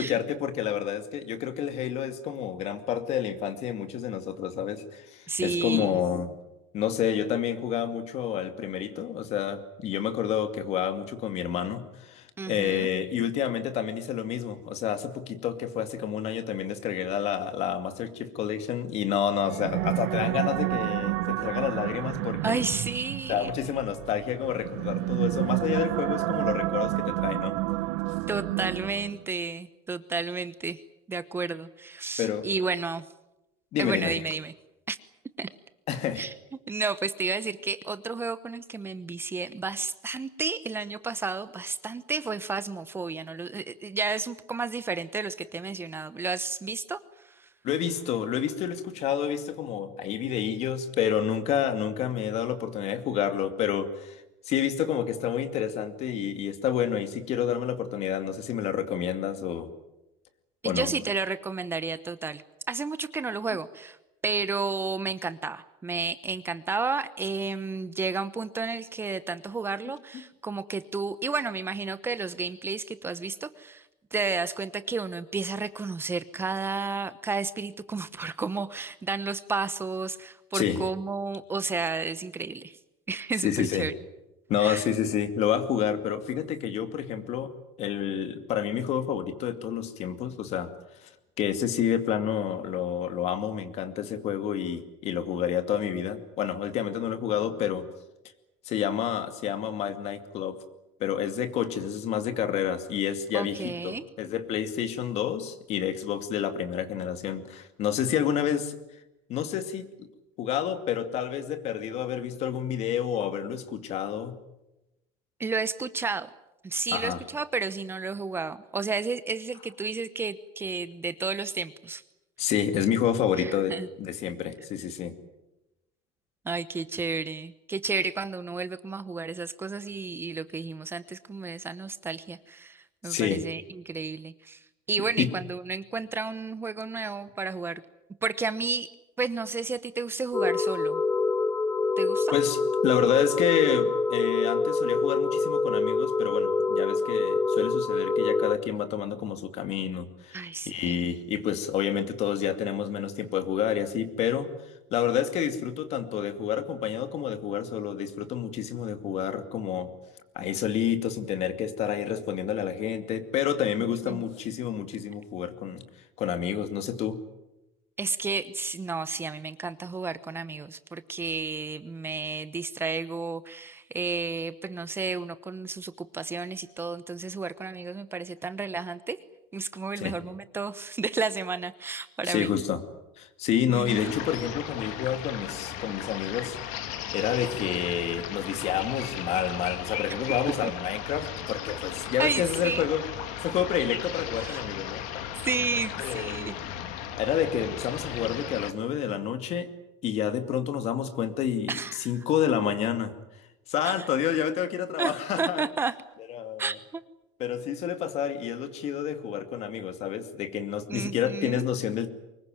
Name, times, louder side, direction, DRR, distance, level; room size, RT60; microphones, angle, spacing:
voice 1, 0.0-6.3 6.7-22.6 23.3-27.6 32.2-32.5 33.7-34.2 35.9-36.2 47.6-59.7 60.6-60.9 80.5-80.8 83.4-83.9 84.5-87.5 87.8-90.8 91.4-97.9 98.7-100.6 101.0-108.7 109.3-110.1 110.4-114.3 116.9-117.2 122.4-125.2 133.0-133.4 135.2-135.3 142.3-154.5 154.9-159.9 160.3-165.8 166.2-167.2 180.0-180.2 182.2-182.8 183.2-186.6 187.1-193.0 193.4-195.0 196.0-196.5 197.2-199.7 200.0-203.1 203.7-205.7 206.3-206.6 207.4-212.1, left 9 dB, 55° left, 9 dB, 2.5 m, -29 dB
voice 2, 5.3-6.0 12.4-12.9 22.4-23.5 28.3-30.8 31.1-33.0 33.8-34.5 34.9-35.0 35.4-35.5 36.2-36.3 36.7-47.0 47.4-47.5 60.6-62.4 62.7-64.0 64.2-73.8 74.1-82.8 83.1-83.9 84.6-84.8 103.3-104.0 115.4-116.3 116.6-122.0 123.4-123.9 126.4-134.6 134.9-137.8 138.2-138.9 139.2-141.0 142.0-142.3 150.3-151.0 163.8-164.2 168.0-179.2 179.5-182.5 183.7-184.1 190.6-190.7 192.2-192.9 194.4-194.7 195.3-196.6 201.7-202.1 203.8-204.1 205.0-205.1 205.4-205.9 206.6-207.0 210.9-211.7, right 4 dB, 15° right, 13 dB, 1.0 m, -32 dB
sound 1, 19.4-29.2, right 18 dB, 90° right, 1.1 m, -30 dB
sound 2, 140.3-148.6, left 4 dB, 15° left, 0.9 m, -26 dB
sound 3, 183.8-198.7, left 11 dB, 70° left, 2.0 m, -36 dB
24.5 x 21.0 x 9.3 m, 0.96 s
cardioid pair, 135°, 13 cm